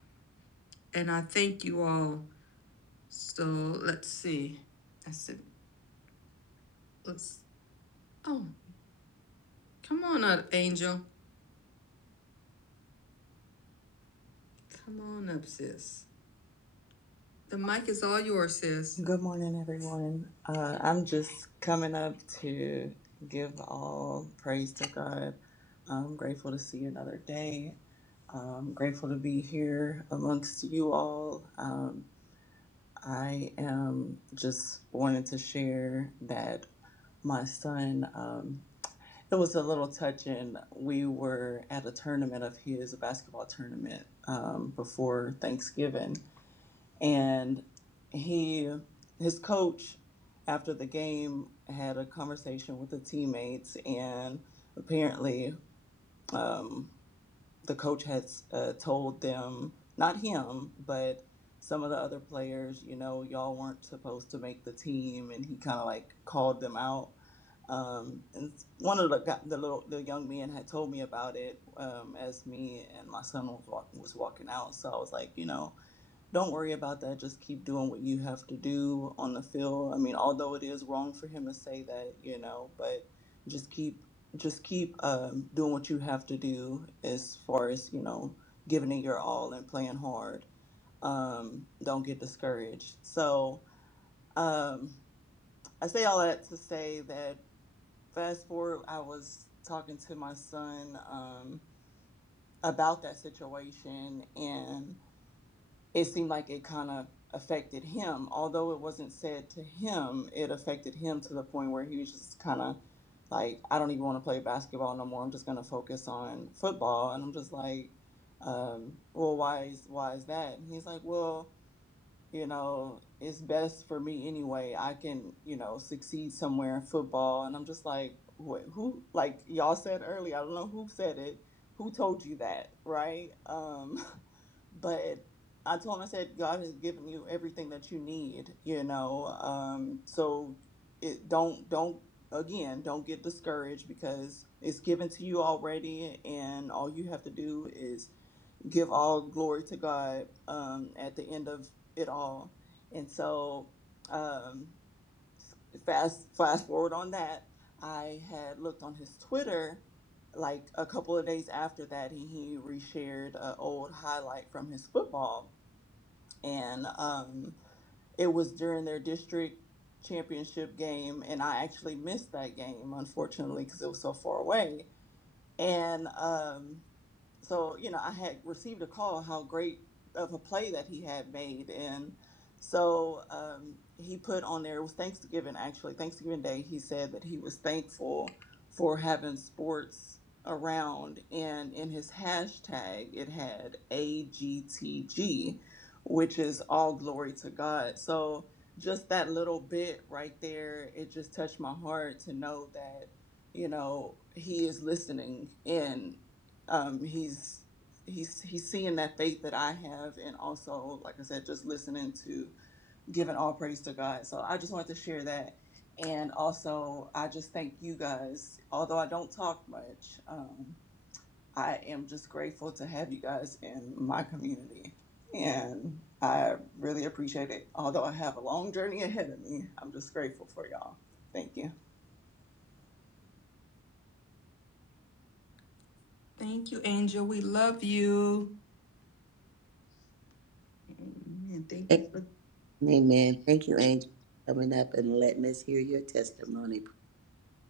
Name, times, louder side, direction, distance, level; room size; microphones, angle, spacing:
voice 1, 0.9-2.2 3.1-4.6 5.0-5.4 7.0-7.3 8.2-8.5 9.8-11.0 14.7-16.0 17.5-19.0 236.4-238.5 241.0-241.9 242.1-242.2, left 3 dB, 55° left, 0.6 m, -32 dB
voice 2, 19.0-23.0 23.2-25.3 25.9-27.7 28.3-32.1 33.0-36.9 37.2-46.2 47.0-47.6 48.1-48.8 49.2-50.0 50.5-54.4 54.8-55.6 56.3-56.9 57.6-59.7 60.0-61.2 61.6-67.1 67.7-68.5 68.8-75.9 76.3-83.0 83.5-83.9 84.3-88.3 88.7-90.4 91.0-93.6 94.4-95.0 95.8-97.4 98.1-101.6 102.6-104.9 105.9-107.1 107.3-112.8 113.3-117.9 118.4-121.4 122.3-128.1 128.4-131.4 131.8-134.2 134.7-135.2 135.7-140.5 141.0-142.0 142.3-148.1 148.6-151.7 152.0-152.5 152.9-153.6 154.1-154.7 155.4-155.5 155.9-157.4 157.8-159.8 160.3-165.5 166.4-167.7 168.2-169.5 170.0-174.8 175.6-176.8 177.4-179.8 180.1-182.1 182.6-188.3 188.7-190.2 190.4-198.4 198.8-203.1 203.5-206.2 206.7-207.6 208.1-212.5 213.1-215.5 216.0-220.8 221.6-224.9 225.3-231.0 231.3-231.7, left 2 dB, 10° left, 0.4 m, -36 dB
voice 3, 242.8-244.0 244.5-246.9, right 6 dB, 75° right, 0.4 m, -27 dB
5.4 x 5.2 x 4.2 m
head